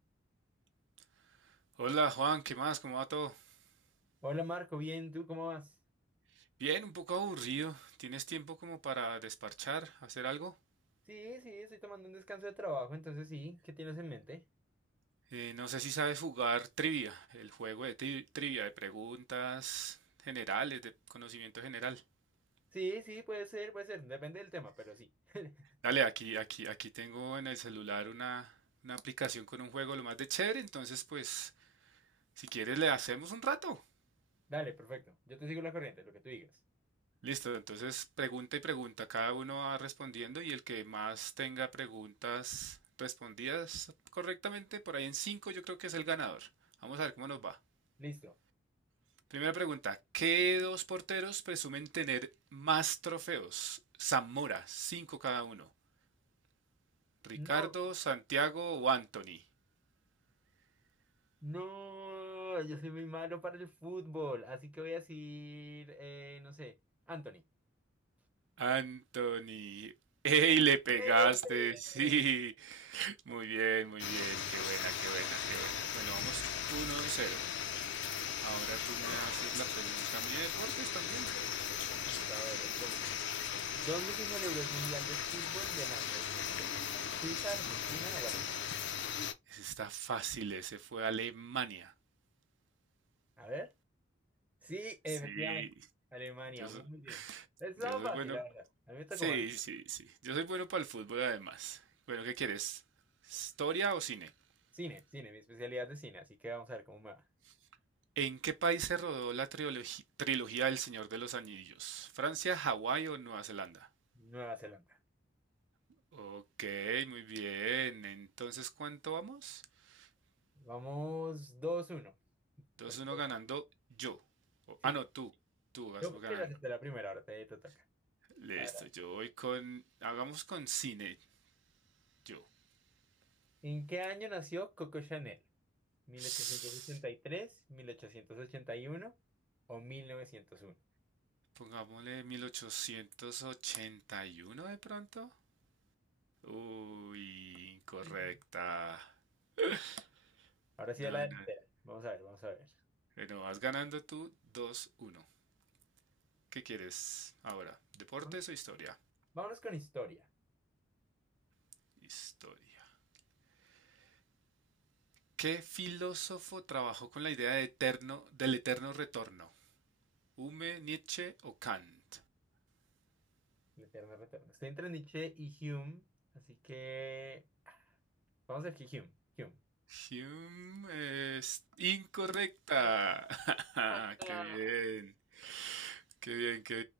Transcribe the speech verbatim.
Hola Juan, ¿qué más? ¿Cómo va todo? Hola Marco, bien, ¿tú cómo vas? Bien, un poco aburrido. ¿Tienes tiempo como para desparchar, hacer algo? Sí, sí, estoy tomando un descanso de trabajo, entonces sí, ¿qué tienes en mente? Eh, no sé si sabes jugar trivia, el juego de tri- trivia de preguntas generales, de conocimiento general. Sí, sí, puede ser, puede ser, depende del tema, pero sí. Dale, aquí, aquí, aquí tengo en el celular una, una aplicación con un juego lo más de chévere, entonces pues si quieres le hacemos un rato. Dale, perfecto. Yo te sigo la corriente, lo que tú digas. Listo, entonces pregunta y pregunta, cada uno va respondiendo y el que más tenga preguntas respondidas correctamente, por ahí en cinco yo creo que es el ganador. Vamos a ver cómo nos va. Listo. Primera pregunta, ¿qué dos porteros presumen tener más trofeos? Zamora, cinco cada uno. No, Ricardo, Santiago o Anthony. no, yo soy muy malo para el fútbol, así que voy a decir, eh, no sé, Anthony. Anthony. ¡Ey, le pegaste! ¡Eh! Sí. Muy bien, muy bien. Qué buena, qué buena, qué buena. Bueno, vamos uno cero. Ahora tú me haces la pregunta a mí de deportes también. Listo, a ver, entonces, ¿dónde se celebró el Mundial de Fútbol de la dos mil seis? ¿Suiza, Argentina o Alemania? Ese está fácil, ese fue Alemania. A ver. Sí, Sí. efectivamente. Yo Alemania, soy, muy bien. yo Estaba soy fácil, la bueno. verdad. A mí me tocó más. Sí, sí, sí. Yo soy bueno para el fútbol además. Bueno, ¿qué quieres? ¿Historia o cine? Cine, cine, mi especialidad de cine, así que vamos a ver cómo me va. ¿En qué país se rodó la trilogi- trilogía del Señor de los Anillos? ¿Francia, Hawái o Nueva Zelanda? Nueva Zelanda. Ok, muy bien. Entonces, ¿cuánto vamos? Vamos dos uno. dos uno Perfecto. ganando yo. O- ah, Sí. no, tú. Tú vas Yo porque ya ganando. acepté la primera, ahora te, te toca. Listo, Ahora, yo voy con... Hagamos con cine. Yo. ¿en qué año nació Coco Chanel? ¿mil ochocientos ochenta y tres, mil ochocientos ochenta y uno o mil novecientos uno? Pongámosle mil ochocientos ochenta y uno de pronto. Uy, incorrecta. Ahora sí a la No, no. delantera. Vamos a ver, vamos a ver. Bueno, vas ganando tú dos uno. ¿Qué quieres ahora? ¿Deportes o historia? Vámonos con historia. Historia. ¿Qué filósofo trabajó con la idea de eterno, del eterno retorno? ¿Hume, Nietzsche o Kant? El eterno retorno. Estoy entre Nietzsche y Hume, así que vamos a ver que Hume. Hume. Hume es incorrecta. Qué Ah, bien. Qué bien, qué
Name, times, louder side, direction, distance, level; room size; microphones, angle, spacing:
voice 1, 1.8-3.4 6.6-10.5 15.3-20.0 20.2-22.0 25.8-28.5 28.8-31.5 32.4-33.8 37.2-46.5 46.8-47.6 49.3-55.7 57.2-59.4 68.6-69.9 70.2-76.4 76.7-77.4 77.9-78.1 78.4-81.3 89.1-91.9 95.2-95.7 96.6-96.8 97.1-97.5 97.8-98.4 99.2-102.8 103.2-104.3 108.2-113.9 116.1-120.1 122.8-123.6 124.0-124.2 124.7-125.3 125.7-126.5 128.3-131.2 132.3-132.5 136.2-137.0 141.6-145.3 146.4-149.1 149.6-150.1 151.0-151.4 153.2-155.2 156.5-159.0 162.1-162.9 165.4-169.5 170.4-172.2 179.9-186.8, right 6 dB, 70° right, 0.5 m, -37 dB
voice 2, 4.2-5.7 11.1-14.4 22.7-25.1 25.3-25.5 34.5-36.5 48.0-48.3 57.3-57.7 61.4-66.7 67.1-67.4 71.0-72.2 82.0-83.2 83.8-86.8 87.1-88.6 93.4-93.7 94.6-95.7 96.1-97.2 97.6-99.4 104.7-107.2 114.2-114.8 120.6-122.1 122.9-123.2 124.8-124.9 126.0-127.7 128.6-128.8 133.6-135.4 136.1-139.1 139.7-140.7 148.0-148.4 150.8-152.7 158.2-158.4 159.3-160.2 173.8-176.0 176.5-177.8 178.5-179.1 179.4-179.6 182.3-182.4 182.8-182.9 183.9-184.7, equal, 10° right, 0.5 m, -43 dB
sound 1, 74.0-89.3, left 8 dB, 65° left, 0.4 m, -38 dB
3.2 x 2.6 x 3.5 m
head